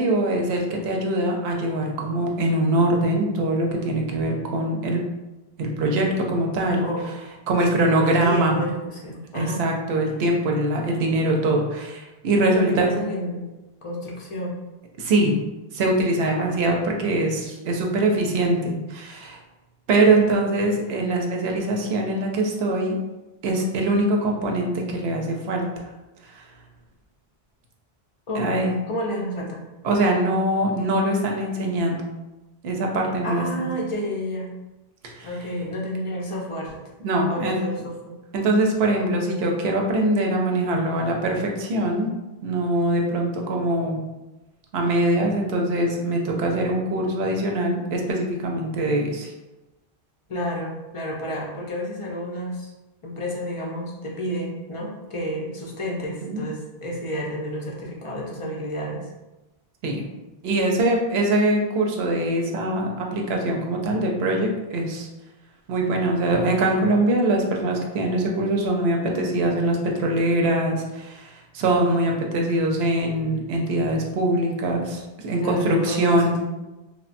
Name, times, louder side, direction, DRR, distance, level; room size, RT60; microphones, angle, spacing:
voice 1, 0.0-5.0 5.6-6.9 7.5-8.6 9.3-12.9 15.0-15.3 15.7-19.4 19.9-22.9 23.4-25.7 26.3-26.4 28.4-28.7 29.8-32.0 32.6-33.7 35.0-35.3 37.0-37.6 38.3-42.1 42.4-44.0 44.7-49.3 56.2-56.4 59.8-60.0 60.4-65.1 65.7-76.4, right 1 dB, 80° right, 1 dB, 0.8 m, -23 dB
voice 2, 7.7-9.6 12.4-13.5 13.8-14.6 28.3-28.6 28.9-29.6 33.2-34.5 35.2-36.8 37.3-38.1 50.3-52.7 53.0-59.1 75.4-76.4, equal, 45° left, -2 dB, 0.4 m, -30 dB
3.2 x 2.1 x 2.5 m, 1.0 s
omnidirectional pair, 1.0 m